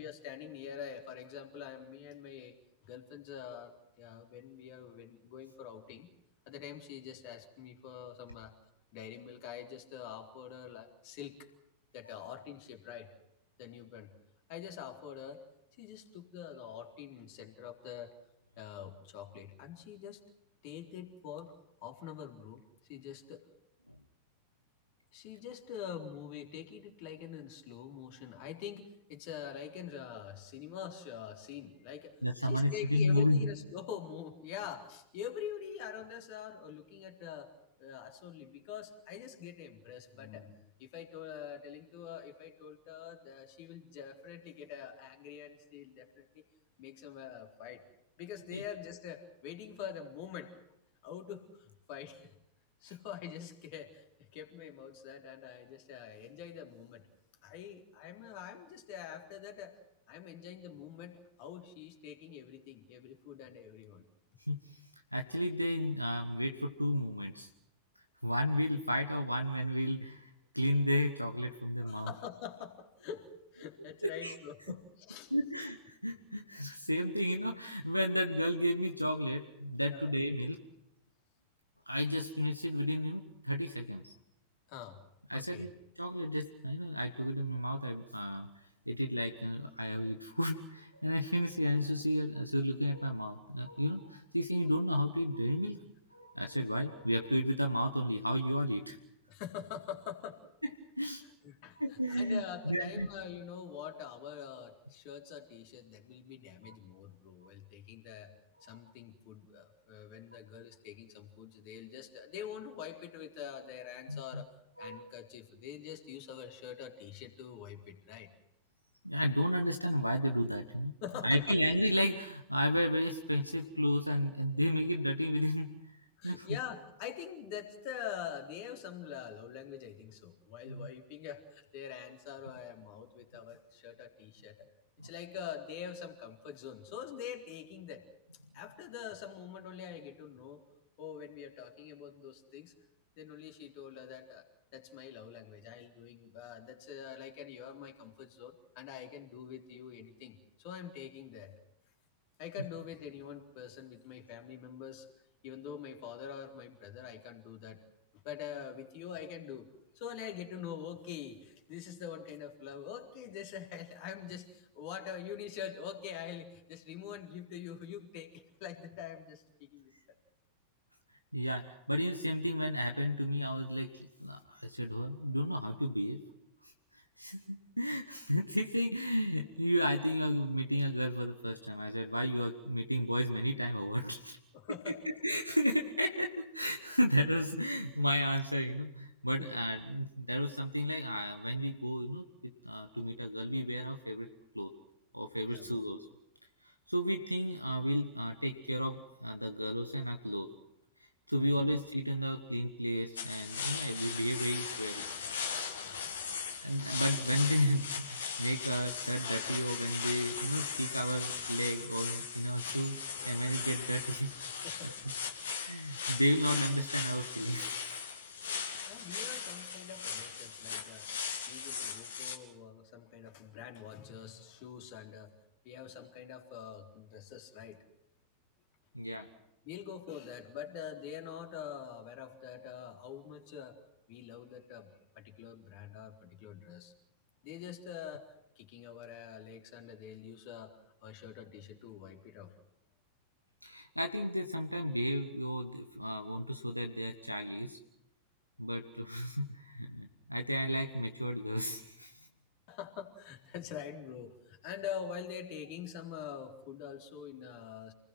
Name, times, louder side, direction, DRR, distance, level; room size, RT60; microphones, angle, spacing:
voice 1, 0.0-2.6 2.8-6.1 6.5-8.5 8.9-11.5 11.9-13.1 13.6-14.1 14.5-15.4 15.8-18.1 18.6-20.2 20.6-21.5 21.8-22.6 22.9-23.4 25.1-37.5 37.8-46.3 46.8-47.8 48.2-50.5 51.0-52.4 52.8-57.1 57.4-59.8 60.1-64.0 71.8-75.3 79.9-80.1 84.7-85.0 85.3-85.7 99.3-100.4 101.4-108.3 108.6-114.5 114.8-118.3 121.0-121.6 126.2-134.7 135.0-138.1 138.5-140.6 141.0-142.7 143.2-144.5 144.7-151.5 152.4-155.1 155.4-157.8 158.2-159.7 160.0-170.2 184.5-185.1 189.4-189.6 195.5-195.7 201.4-201.7 205.8-206.1 214.6-214.9 218.4-221.1 221.5-225.3 225.6-227.8 229.6-233.8 234.1-234.9 235.1-236.9 237.4-242.5 252.7-257.9, left 9 dB, 45° left, 4 dB, 4.0 m, -45 dB
voice 2, 32.2-33.5 48.5-48.6 64.5-64.6 65.1-67.5 68.2-72.1 74.0-74.3 74.7-74.8 75.3-80.6 81.9-84.1 85.3-85.7 86.0-88.5 88.9-95.8 96.1-99.0 101.0-101.2 101.8-103.1 106.6-106.7 108.7-108.8 114.1-114.4 114.8-115.1 119.0-120.9 121.2-125.7 126.2-126.5 130.7-130.9 135.0-135.1 171.3-176.2 176.6-176.7 177.2-184.4 184.9-192.2 192.6-194.3 194.5-194.7 195.1-196.1 196.9-200.5 201.3-205.0 206.6-214.3 214.8-214.9 215.6-218.0 228.9-229.3 243.6-247.8 248.6-252.1, equal, 90° left, 6 dB, 1.4 m, -32 dB
sound 1, 203.2-222.4, left 6 dB, 65° left, 2.8 m, -39 dB
29.0 x 20.5 x 6.1 m, 0.84 s
figure-of-eight pair, 90°, 0 cm